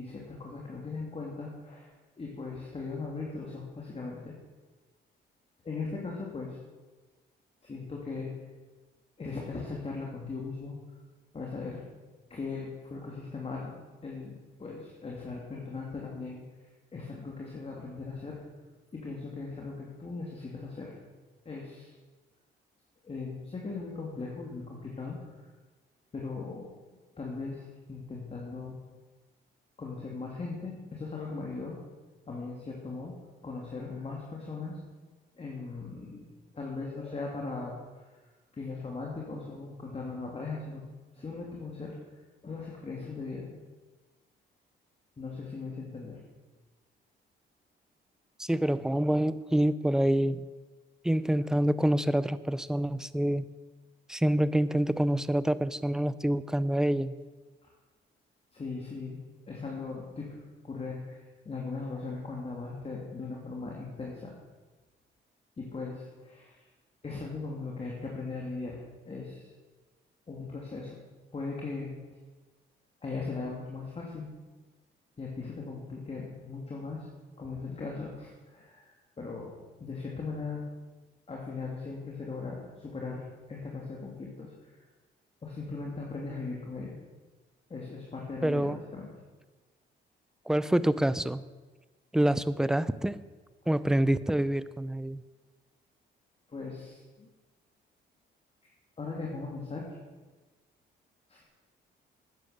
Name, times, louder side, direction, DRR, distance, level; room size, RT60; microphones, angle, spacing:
voice 1, 0.0-4.3 5.6-6.6 7.6-8.3 9.2-10.8 11.3-11.8 12.3-13.8 14.0-16.4 16.9-18.4 18.9-20.9 21.4-21.9 23.0-25.4 26.1-26.7 27.2-28.8 29.8-31.8 32.3-33.1 33.4-34.8 35.4-36.3 36.5-38.0 38.5-40.8 41.1-42.0 42.4-43.5 45.2-46.2 58.5-59.2 59.5-60.4 60.6-64.3 65.6-66.6 67.0-69.5 70.3-71.0 71.3-71.9 73.0-74.3 75.2-77.1 77.4-79.5 79.8-80.6 81.3-84.8 85.4-86.9 87.7-89.1 96.5-97.3 99.0-99.9 101.3-101.4, left 4 dB, 30° left, -2 dB, 2.7 m, -39 dB
voice 2, 48.4-50.4 51.0-53.5 54.1-57.1 88.4-88.8 90.5-91.4 92.1-93.2 93.7-95.2, right 1 dB, 5° right, 15 dB, 0.6 m, -26 dB
13.0 x 10.0 x 6.6 m, 1.3 s
cardioid pair, 90°, 20 cm